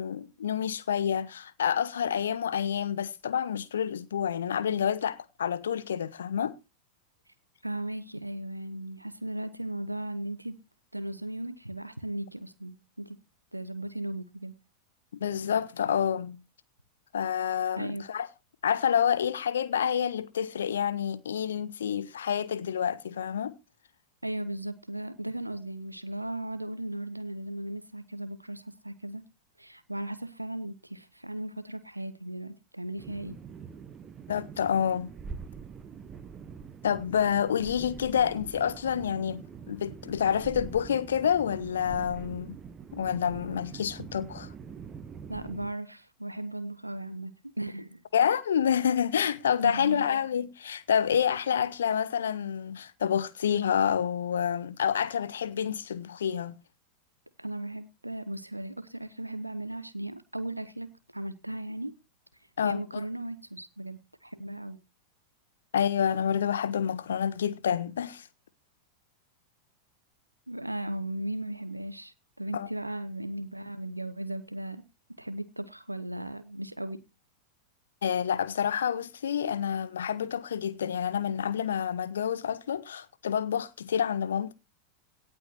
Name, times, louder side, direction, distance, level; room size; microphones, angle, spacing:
voice 1, 0.0-6.6 15.1-16.4 17.1-18.3 18.6-23.5 34.3-35.1 36.8-42.6 42.9-44.5 48.1-56.5 62.6-63.0 65.7-68.3 72.5-72.7 78.0-84.5, left 8 dB, 65° left, 1.1 m, -28 dB
voice 2, 7.6-10.6 10.9-13.2 13.5-14.5 17.8-18.0 24.2-29.2 29.6-33.4 45.3-48.0 49.6-50.0 57.4-62.0 62.6-64.8 70.5-74.8 75.2-77.0, right 1 dB, 85° right, 1.0 m, -37 dB
sound 1, 33.0-45.7, right 6 dB, 25° right, 1.1 m, -44 dB
17.5 x 8.5 x 2.9 m
figure-of-eight pair, 90°, 0 cm